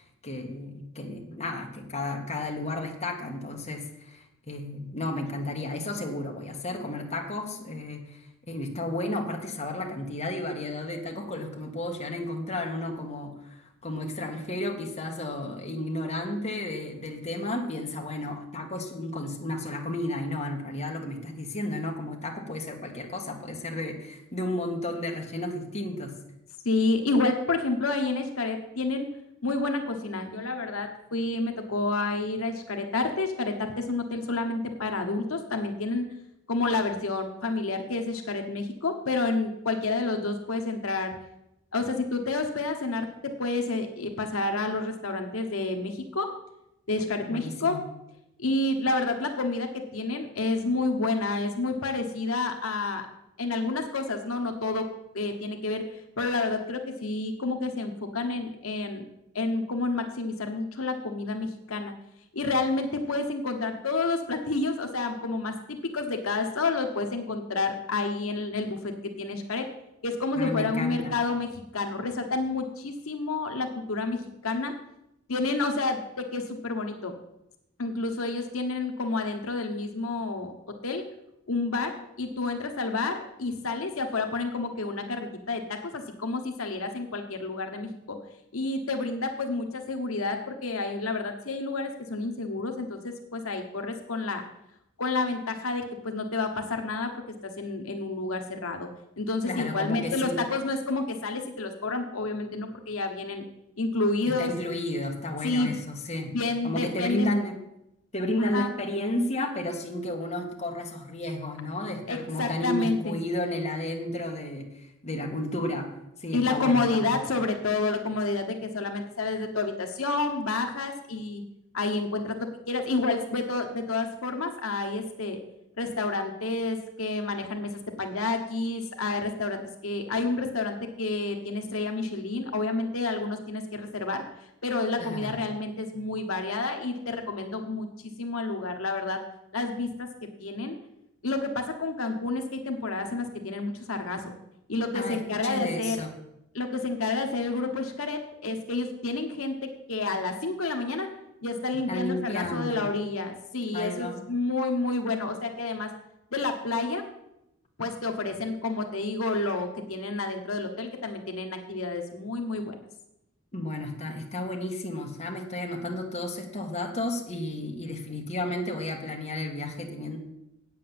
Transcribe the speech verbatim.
que, que nada, que cada, cada lugar destaca, entonces, eh, no, me encantaría, eso seguro voy a hacer, comer tacos, eh, eh, está bueno, aparte saber la cantidad y variedad de tacos con los que me puedo llegar a encontrar, uno como, como extranjero quizás o ignorante de, del tema, piensa, bueno, taco es un, una sola comida, y no, en realidad lo que me estás diciendo, ¿no? Como taco puede ser cualquier cosa, puede ser de, de un montón de rellenos distintos. Sí, igual, por ejemplo, ahí en Xcaret tienen muy buena cocina. Yo la verdad fui, me tocó a ir a Xcaret Arte. Xcaret Arte es un hotel solamente para adultos. También tienen como la versión familiar que es Xcaret México, pero en cualquiera de los dos puedes entrar. O sea, si tú te hospedas en Arte, puedes eh, pasar a los restaurantes de México, de Xcaret México. Y la verdad la comida que tienen es muy buena, es muy parecida a... En algunas cosas, no, no todo eh, tiene que ver, pero la verdad creo que sí, como que se enfocan en, en, en como en maximizar mucho la comida mexicana, y realmente puedes encontrar todos los platillos, o sea, como más típicos de cada estado, los puedes encontrar ahí en el, el buffet que tiene Xcaret, que es como si fuera un mercado mexicano. Resaltan muchísimo la cultura mexicana, tienen, o sea, de que es súper bonito, incluso ellos tienen como adentro del mismo hotel un bar, y tú entras al bar y sales y afuera ponen como que una carretita de tacos, así como si salieras en cualquier lugar de México, y te brinda pues mucha seguridad, porque hay, la verdad sí hay lugares que son inseguros, entonces pues ahí corres con la, con la ventaja de que pues no te va a pasar nada porque estás en, en un lugar cerrado. Entonces claro, igualmente los sí. tacos no es como que sales y te los cobran, obviamente no, porque ya vienen incluidos. Está incluido, está bueno sí, eso, sí. Bien, como que te brindan... Te brindan la experiencia, pero sin que uno corra esos riesgos, ¿no? De estar como tan incluido en el adentro de, de la cultura. Sí, y la comodidad, sobre todo, la comodidad de que solamente sales de tu habitación, bajas y ahí encuentras lo que quieras. Igual, de, to de todas formas, hay este, restaurantes que manejan mesas de teppanyakis, hay restaurantes que... Hay un restaurante que tiene estrella Michelin, obviamente algunos tienes que reservar, pero la comida realmente es muy variada y te recomiendo muchísimo el lugar, la verdad, las vistas que tienen. Lo que pasa con Cancún es que hay temporadas en las que tienen mucho sargazo, y lo que ah, se encarga de hacer, eso. lo que se encarga de hacer el grupo Xcaret es que ellos tienen gente que a las cinco de la mañana ya está limpiando el sargazo de la orilla. Sí, Ay, eso no. es muy muy bueno, o sea que además de la playa, pues te ofrecen, como te digo, lo que tienen adentro del hotel, que también tienen actividades muy muy buenas. Bueno, está, está buenísimo, ya me estoy anotando todos estos datos y, y definitivamente voy a planear el viaje teniendo,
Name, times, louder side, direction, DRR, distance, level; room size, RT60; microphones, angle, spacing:
voice 1, 0.2-8.2 8.5-26.1 47.3-47.8 70.4-71.1 99.5-100.4 104.3-106.3 106.6-107.6 108.1-115.9 116.2-117.2 135.0-135.3 144.9-146.1 151.9-152.8 153.7-154.2 163.5-170.2, left 1 dB, 35° left, 1 dB, 1.6 m, -32 dB
voice 2, 26.6-29.1 29.4-36.1 36.5-41.2 41.7-46.3 46.9-47.8 48.4-53.1 53.4-54.8 55.1-55.8 56.2-59.0 59.3-61.9 62.3-68.9 69.2-69.7 70.0-74.2 74.4-74.7 75.3-77.1 77.8-80.5 80.8-81.0 81.5-88.2 88.5-94.4 95.0-97.1 97.4-98.9 99.2-103.4 103.8-104.5 105.4-105.7 106.3-107.3 108.4-108.7 112.1-113.1 116.3-121.4 121.7-125.4 125.8-127.7 128.0-134.2 134.6-137.9 138.2-139.2 139.5-140.1 140.4-140.7 141.2-144.2 144.7-146.0 146.5-151.1 151.4-155.9 156.3-157.0 157.8-162.7, left 3 dB, 75° left, 5 dB, 1.1 m, -29 dB
8.5 x 7.6 x 7.5 m, 0.84 s
head